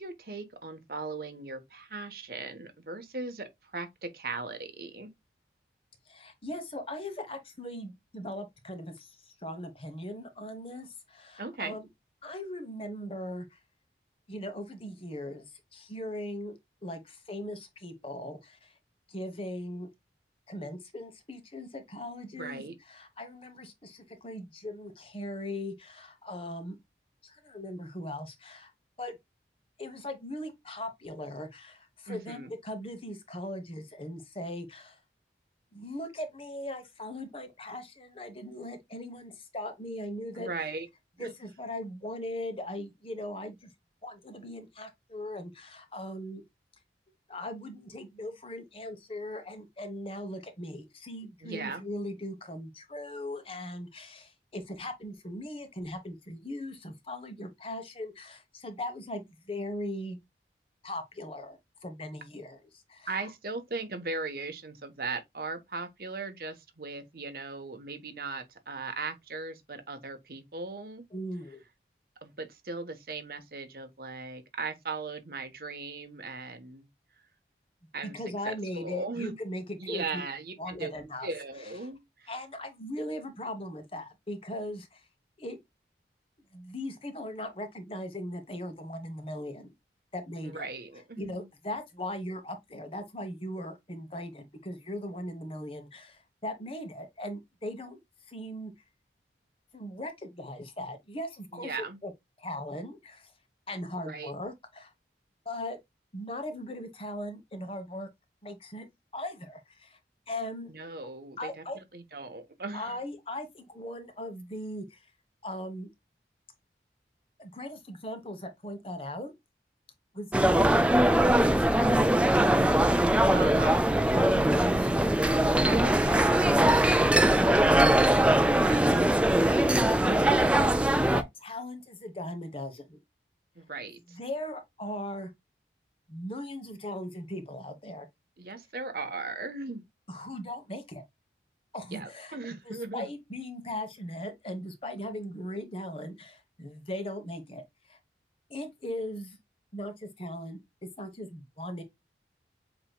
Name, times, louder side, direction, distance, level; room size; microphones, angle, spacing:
voice 1, 0.0-5.1 11.4-11.8 22.3-22.7 32.1-32.5 40.3-40.9 41.2-41.3 51.4-51.8 63.1-71.0 72.2-76.9 77.9-78.2 78.4-79.4 79.8-80.9 81.2-82.3 90.4-91.5 101.6-102.0 104.0-104.3 110.7-113.0 123.3-123.8 125.6-126.8 128.5-128.9 133.5-134.2 138.4-139.8 141.9-143.1, right 3 dB, 55° right, 1.1 m, -38 dB
voice 2, 6.1-11.9 12.2-13.6 14.3-15.4 15.7-16.6 16.8-18.7 19.1-19.9 20.5-26.8 27.2-28.7 29.0-29.2 29.8-35.0 35.7-40.5 41.2-43.7 44.0-46.4 47.3-60.2 60.8-62.6 62.9-63.3 71.1-71.6 78.0-80.2 80.6-81.3 81.6-81.7 82.3-85.0 85.4-85.6 86.5-89.7 90.1-90.7 91.2-98.0 98.3-98.7 99.7-101.8 102.0-102.1 102.4-103.3 103.7-104.9 105.4-105.8 106.1-108.1 108.4-110.0 110.3-110.7 111.4-111.8 112.7-115.0 115.4-115.9 117.4-119.4 120.1-122.9 124.0-126.0 127.0-128.3 128.9-129.1 129.3-130.5 131.1-133.0 134.1-135.3 136.1-138.1 140.1-141.0 141.7-142.4 142.6-147.6 147.9-148.0 148.5-149.4 149.7-150.6 151.0-151.8, left 1 dB, 30° left, 1.1 m, -39 dB
sound 1, 120.3-131.2, right 1 dB, 5° right, 0.4 m, -22 dB
7.8 x 3.0 x 2.2 m
head